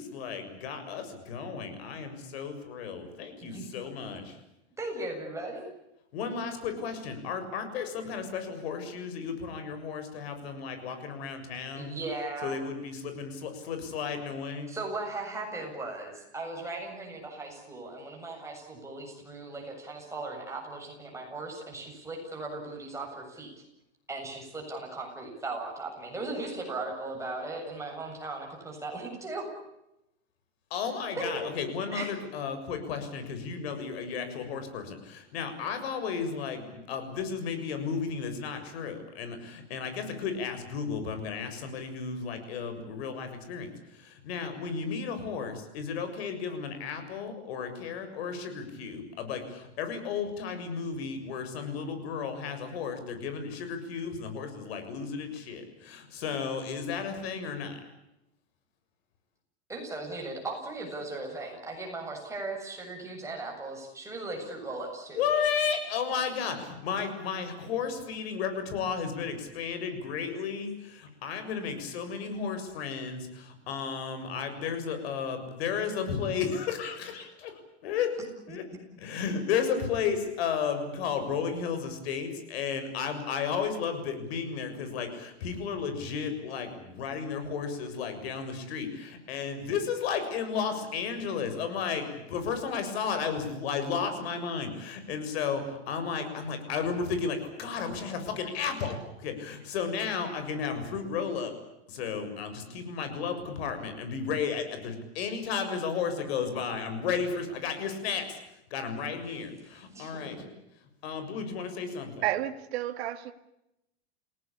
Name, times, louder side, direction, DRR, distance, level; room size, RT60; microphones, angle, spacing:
voice 1, 0.0-4.4 6.1-12.0 12.4-14.8 30.7-57.8 65.2-78.2 78.5-78.6 79.0-101.5 101.9-108.4 108.7-110.4 111.0-112.2, left 6 dB, 65° left, 8 dB, 7.1 m, -33 dB
voice 2, 4.8-5.7 11.7-12.6 14.7-23.5 24.1-29.5 31.2-31.7 31.9-32.2 59.7-65.2 78.5-78.6 109.9-110.3, right 2 dB, 10° right, 1 dB, 7.7 m, -37 dB
voice 3, 112.2-113.3, right 13 dB, 70° right, 7 dB, 2.2 m, -31 dB
30.0 x 18.5 x 8.7 m, 0.86 s
supercardioid pair, 145°, 33 cm